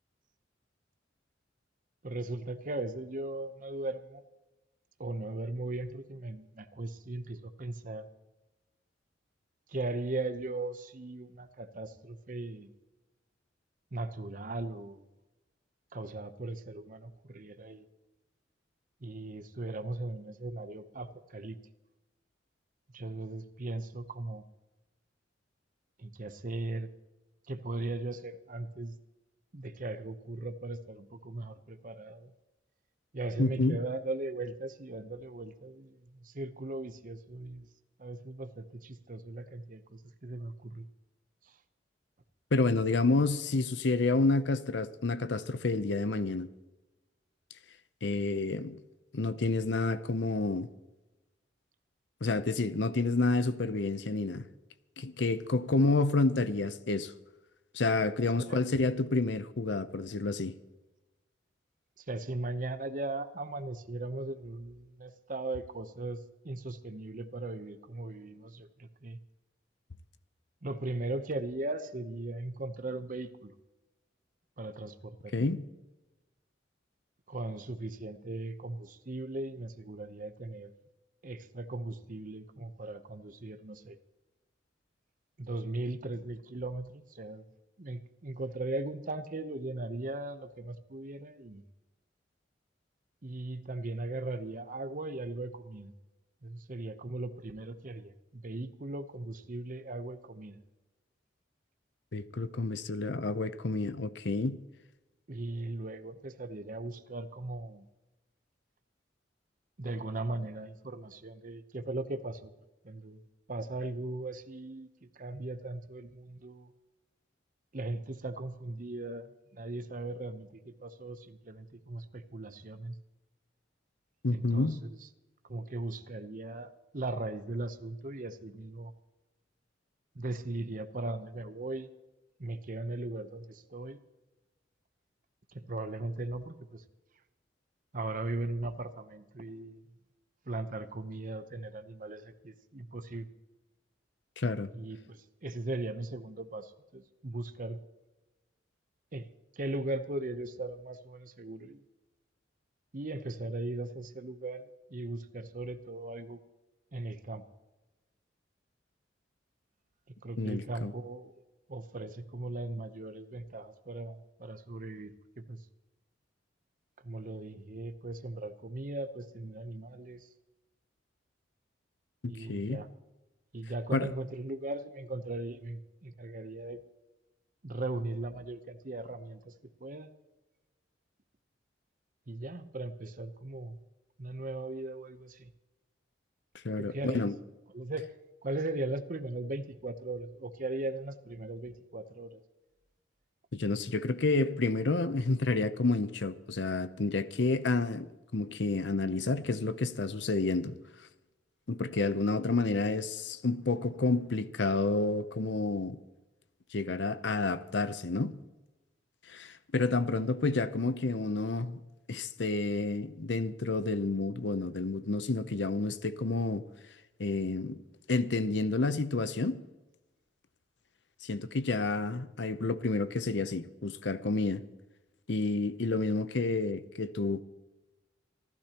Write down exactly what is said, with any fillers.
Pues resulta que a veces yo no duermo o no duermo bien porque me, me acuesto y empiezo a pensar qué haría yo si una catástrofe natural o causada por el ser humano ocurriera y, y estuviéramos en un escenario apocalíptico. Muchas veces pienso como en qué hacer, qué podría yo hacer antes de que algo ocurra para estar un poco mejor preparado. Y a veces me quedo Ujú. dándole vueltas y dándole vueltas, y un círculo vicioso y es a veces bastante chistoso la cantidad de cosas que se me ocurren. Pero bueno, digamos, si sucediera una, castra- una catástrofe el día de mañana, eh, no tienes nada como, o sea, es decir, no tienes nada de supervivencia ni nada. ¿Qué, qué- co- cómo afrontarías eso? O sea, O digamos, sea, ¿cuál sería tu primer jugada, por decirlo así? o sea, si mañana ya amaneciéramos en un estado de cosas insostenible para vivir como vivimos, yo creo que lo primero que haría sería encontrar un vehículo para ¿Ok? transportarme con suficiente combustible y me aseguraría de tener extra combustible como para conducir, no sé, dos mil, tres mil kilómetros. O sea, en- encontraría algún tanque, lo llenaría lo que más pudiera y, y también agarraría agua y algo de comida. Eso sería como lo primero que haría. Vehículo, combustible, agua y comida. Vehículo, combustible, agua y comida. Ok. Y luego empezaría a buscar como de alguna manera información de qué fue lo que pasó. Cuando pasa algo así que cambia tanto el mundo, la gente está confundida, nadie sabe realmente qué pasó, simplemente hay como especulaciones. Ujú. Entonces, como que buscaría la raíz del asunto y así mismo decidiría para dónde me voy, me quedo en el lugar donde estoy, que probablemente no, porque pues ahora vivo en un apartamento y plantar comida o tener animales aquí es imposible. Claro. Y pues ese sería mi segundo paso. Entonces, buscar en qué lugar podría yo estar más o menos seguro y, y empezar a ir hacia ese lugar y buscar sobre todo algo en el campo. Yo creo que En el el campo. campo ofrece como las mayores ventajas para, para sobrevivir, porque pues como lo dije, puedes sembrar comida, puedes tener animales Ok. y ya. Y ya cuando Para, encuentre un lugar, me encontraría, me encargaría de reunir la mayor cantidad de herramientas que pueda y ya, para empezar como una nueva vida o algo así. ¿Tú claro. qué harías? Bueno, ¿Cuáles, ser- cuáles serían las primeras veinticuatro horas? ¿O qué harías en las primeras veinticuatro horas? yo no sé, yo creo que primero entraría como en shock, o sea, tendría que ah, como que analizar qué es lo que está sucediendo, porque de alguna u otra manera es un poco complicado como llegar a, a adaptarse, ¿no? Pero tan pronto pues ya como que uno esté dentro del mood, bueno, del mood no, sino que ya uno esté como eh, entendiendo la situación. Siento que ya hay lo primero que sería así, buscar comida. Y, y lo mismo que, que tú.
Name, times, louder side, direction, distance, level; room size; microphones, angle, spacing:
voice 1, 2.0-4.2 5.0-8.1 9.7-12.7 13.9-15.1 15.9-17.9 19.0-21.6 22.9-24.4 26.0-26.9 27.5-28.9 29.5-32.3 33.1-37.7 38.0-40.8 41.5-41.6 58.4-58.7 62.0-66.2 66.4-69.2 70.6-73.5 74.6-75.4 77.3-80.7 81.2-84.0 85.4-87.4 87.8-91.6 93.2-95.9 96.4-100.6 105.3-107.9 109.8-112.5 112.8-113.2 113.5-116.7 117.7-123.0 124.3-125.0 125.5-128.9 130.1-131.9 132.4-134.0 135.5-136.8 137.9-139.8 140.5-143.3 144.7-147.8 149.1-149.3 149.6-151.8 152.9-156.4 156.9-157.4 160.2-161.3 161.7-165.6 167.0-170.3 172.3-172.9 173.5-176.8 177.6-179.5 179.8-180.1 182.3-183.8 184.2-185.5 186.8-187.3 187.7-188.1 188.4-192.4, right 2 dB, 45° right, 0.8 m, -38 dB
voice 2, 33.4-33.8 42.5-46.5 48.0-48.8 49.1-50.7 52.2-54.5 55.0-57.1 57.7-60.5 75.3-75.6 102.1-104.6 124.2-124.8 144.4-144.7 160.4-160.9 172.2-172.8 173.9-174.1 186.6-187.4 193.5-200.8 201.7-206.0 206.7-208.4 209.3-211.8 212.1-216.6 217.2-217.8 218.1-219.6 221.2-224.6 225.3-227.4, left 3 dB, 70° left, 0.7 m, -29 dB
27.0 x 12.0 x 3.0 m
head